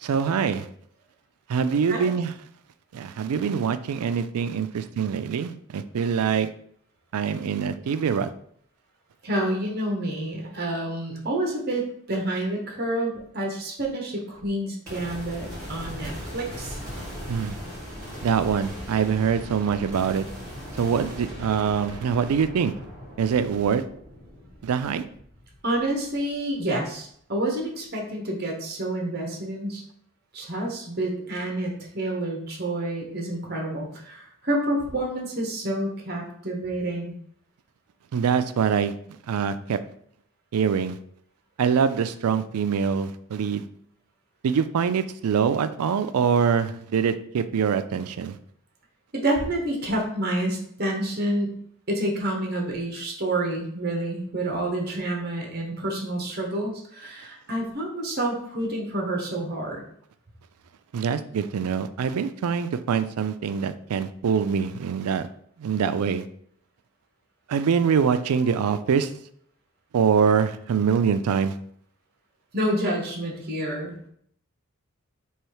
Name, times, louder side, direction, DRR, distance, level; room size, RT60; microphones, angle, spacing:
voice 1, 0.0-0.7 1.5-2.3 2.9-6.5 7.1-8.3 17.3-17.5 18.2-20.2 20.8-22.7 23.2-23.8 24.6-25.0 38.1-38.9 39.3-39.8 40.5-41.0 41.6-43.7 44.4-48.4 60.9-65.3 65.6-66.2 67.5-69.1 69.9-71.5, right 6 dB, 85° right, 12 dB, 0.4 m, -24 dB
voice 2, 9.2-16.8 25.6-29.8 30.3-37.1 49.1-51.5 51.9-59.8 72.5-74.1, right 1 dB, 45° right, 0 dB, 1.0 m, -28 dB
sound 1, 14.9-26.2, equal, 5° left, 1.7 m, -39 dB
3.2 x 3.0 x 4.6 m, 0.65 s
head